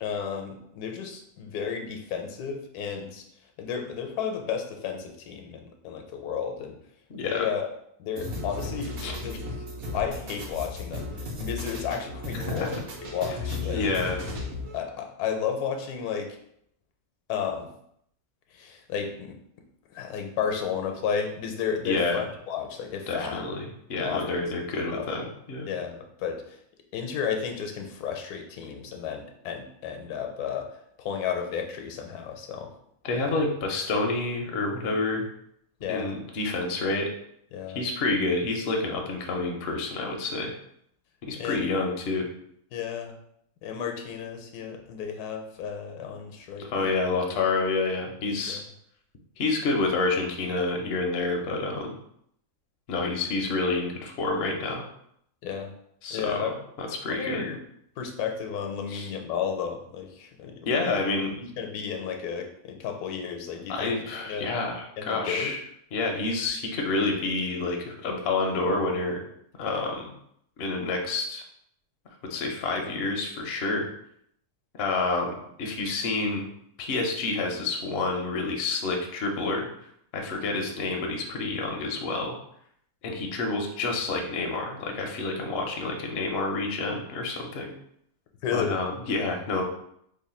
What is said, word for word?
Um, they're just very defensive, and they're they're probably the best defensive team in, in like the world, and they're Yeah. uh, they're honestly I hate watching them because it's actually quite boring to watch. Like Yeah. I, I I love watching like um like like Barcelona play because they're they're fun Yeah. to watch. Like they're fast, Definitely. Yeah, no, they're offense, they're good with uh, that. Yeah. yeah, but Inter I think just can frustrate teams and then and end up uh, pulling out a victory somehow. So They have like Bastoni or whatever yeah, in defense, right? yeah, He's pretty good. He's like an up and coming person, I would say. He's pretty and young too. yeah, and Martinez. Yeah, they have uh, on Oh striker. yeah, Lautaro, yeah, yeah. Yeah, He's he's good with Argentina here and there, but um no, he's he's really in good form right now. yeah, yeah. So that's What pretty are good. your perspective on Lamine Yamal though? Like, what do Yeah, you I think mean, he's gonna be in like a, a couple years? Like, do you think I he's gonna yeah, end up big? gosh, yeah, he's he could really be like a Ballon d'Or winner um in the next, I would say, five years for sure. Um, if you've seen P S G has this one really slick dribbler. I forget his name, but he's pretty young as well. And he dribbles just like Neymar. Like I feel like I'm watching like a Neymar regen or something. But Really? um, yeah, no,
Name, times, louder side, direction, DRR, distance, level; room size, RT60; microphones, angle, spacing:
voice 1, 0.0-3.2 3.6-6.8 7.2-7.7 8.0-8.9 9.2-9.4 9.9-13.8 14.7-16.4 17.3-17.7 18.5-19.4 19.9-23.4 24.0-24.4 24.9-25.0 25.7-26.6 26.9-30.7 31.0-32.7 33.1-33.3 35.8-36.1 37.5-37.8 41.4-41.7 42.7-43.1 43.6-46.9 48.5-48.6 55.4-55.7 56.1-56.5 57.1-57.6 58.0-61.0 61.4-63.9 64.3-64.5 65.0-65.5 88.4-88.7, left 7 dB, 80° left, 3 dB, 1.1 m, -32 dB
voice 2, 7.1-7.4 9.0-9.1 12.6-12.7 13.7-14.2 21.8-22.2 23.1-25.7 33.0-35.3 35.9-37.1 37.7-40.5 41.2-42.3 46.6-48.6 49.4-52.0 52.9-54.8 56.0-56.4 56.8-57.5 58.9-59.1 60.7-61.4 63.7-65.6 65.9-69.2 69.6-70.1 70.6-71.4 72.2-73.8 74.8-75.3 75.6-76.5 76.8-79.7 80.1-82.3 83.0-87.7 88.5-89.6, left 3 dB, 60° left, 2 dB, 0.6 m, -28 dB
sound 1, 8.2-14.8, left 2 dB, 55° right, 0.9 m, -35 dB
3.1 x 2.2 x 4.1 m, 0.73 s
omnidirectional pair, 1.6 m